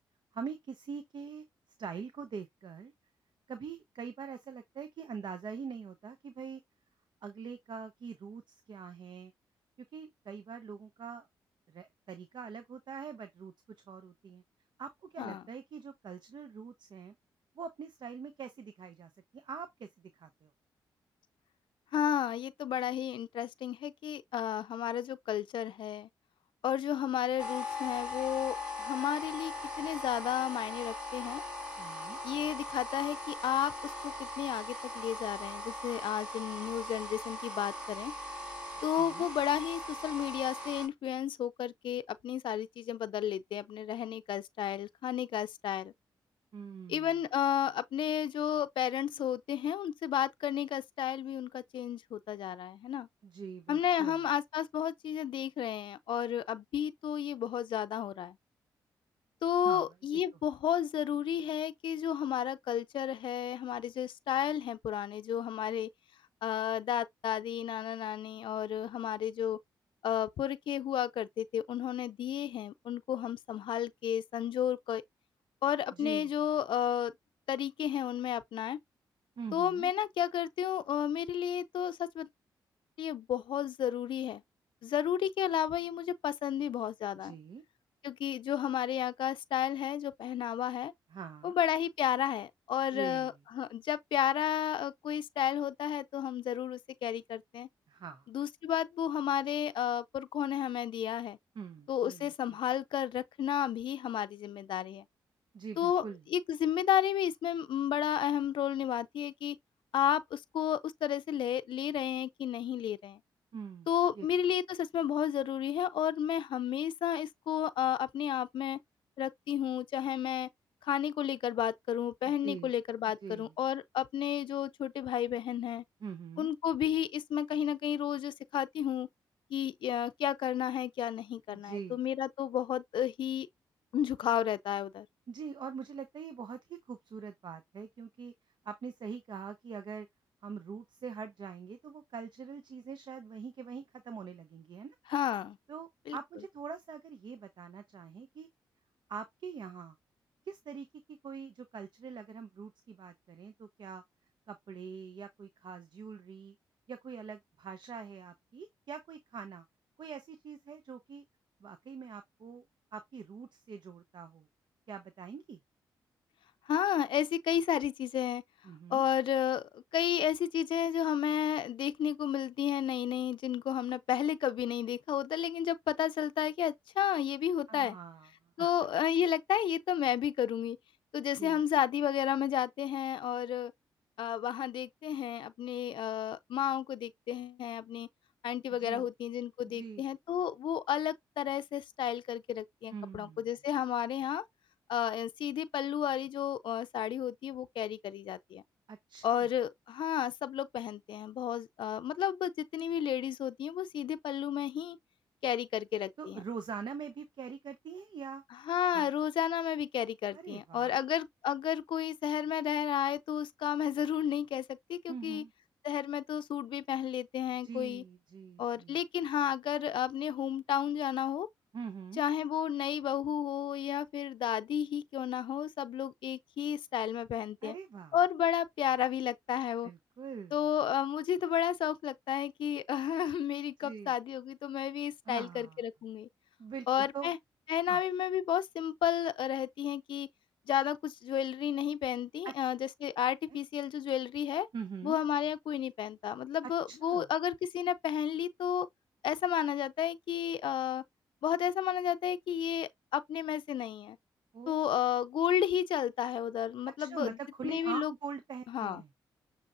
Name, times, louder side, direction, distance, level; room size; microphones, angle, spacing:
voice 1, 0.3-1.5 1.8-2.9 3.5-6.6 7.2-9.3 9.9-11.3 11.7-13.5 13.9-14.4 14.8-17.1 17.5-20.5 31.8-32.2 39.0-39.3 46.5-47.1 53.2-54.2 59.6-59.9 75.9-76.3 79.4-79.9 87.2-87.6 91.1-91.5 92.9-93.3 97.9-98.2 101.5-102.3 105.5-106.2 113.5-113.9 114.2-114.3 122.4-122.7 123.2-123.5 126.0-126.5 131.5-132.0 135.3-138.3 138.6-140.1 140.4-144.9 145.7-148.5 149.1-149.9 150.5-150.9 151.2-154.0 154.5-156.5 156.9-159.6 160.0-161.2 161.6-162.6 162.9-164.5 164.9-165.6 168.6-169.0 177.7-178.3 178.6-178.7 181.4-181.6 188.8-189.1 189.7-190.0 192.9-193.5 198.9-199.5 206.2-208.4 208.9-209.1 210.3-211.0 215.1-215.5 217.6-219.0 221.7-222.2 227.6-228.1 229.8-230.5 233.8-234.1 235.3-235.8 236.6-237.3 237.9-238.0 242.4-242.5 244.7-245.2 246.9-247.3 254.5-254.8 257.0-259.1, right 6 dB, 60° right, 0.8 m, -44 dB
voice 2, 21.9-26.1 26.6-31.4 32.2-38.1 38.8-45.9 46.9-53.1 53.7-58.3 59.4-65.9 66.4-69.6 70.0-75.0 75.6-77.1 77.5-78.8 79.5-82.3 83.0-84.4 84.8-87.4 88.0-90.9 91.4-97.7 98.3-101.4 101.9-105.0 105.8-106.0 106.3-109.6 109.9-113.2 113.9-118.8 119.2-120.5 120.8-125.8 126.4-129.1 129.5-133.5 133.9-135.1 145.1-145.6 146.1-146.2 166.7-168.4 168.9-178.0 178.6-180.8 181.1-183.7 184.2-188.1 188.4-194.4 194.9-198.6 199.2-205.0 205.4-206.4 208.5-215.4 215.8-218.0 218.6-221.5 222.2-227.7 228.1-229.9 230.5-236.3 236.9-237.4 237.7-240.3 240.7-244.7 245.0-248.9 249.2-251.0 251.4-254.2 254.7-257.4 257.6-258.1 258.7-259.0, left 10 dB, 70° left, 0.4 m, -32 dB
sound 1, 27.4-40.9, left 2 dB, 15° right, 3.0 m, -40 dB
6.5 x 2.8 x 2.5 m
cardioid pair, 65°, 9 cm